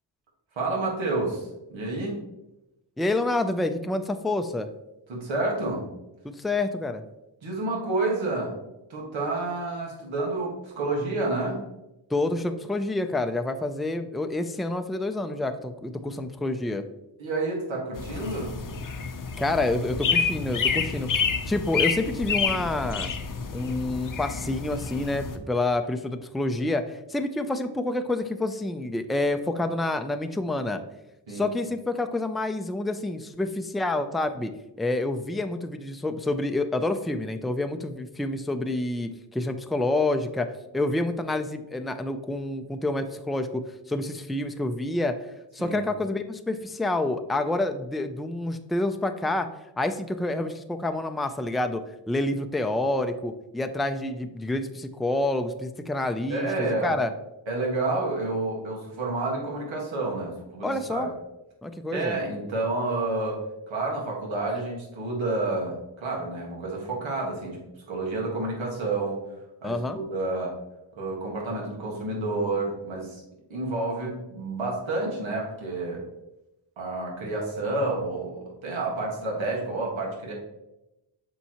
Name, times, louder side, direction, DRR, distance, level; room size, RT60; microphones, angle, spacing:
voice 1, 0.5-2.2 5.1-5.8 7.4-8.5 8.9-11.6 17.2-18.6 31.3-31.5 45.6-45.8 56.3-56.9 57.5-61.1 61.9-63.4 63.7-67.6 67.9-69.2 69.6-70.5 71.0-73.2 73.5-76.0 76.8-80.3, right 2 dB, 90° right, -2 dB, 1.6 m, -29 dB
voice 2, 3.0-4.7 6.2-7.0 12.1-16.8 19.4-21.1 21.5-23.1 23.5-30.8 31.3-34.5 34.8-45.2 45.5-49.5 49.8-57.1 60.6-61.1 61.6-62.2 69.6-70.0, left 2 dB, ahead, 8 dB, 0.4 m, -28 dB
sound 1, 17.9-25.4, left 6 dB, 45° left, 0.7 m, -29 dB
7.0 x 4.6 x 2.9 m, 0.94 s
cardioid pair, 60°, 45 cm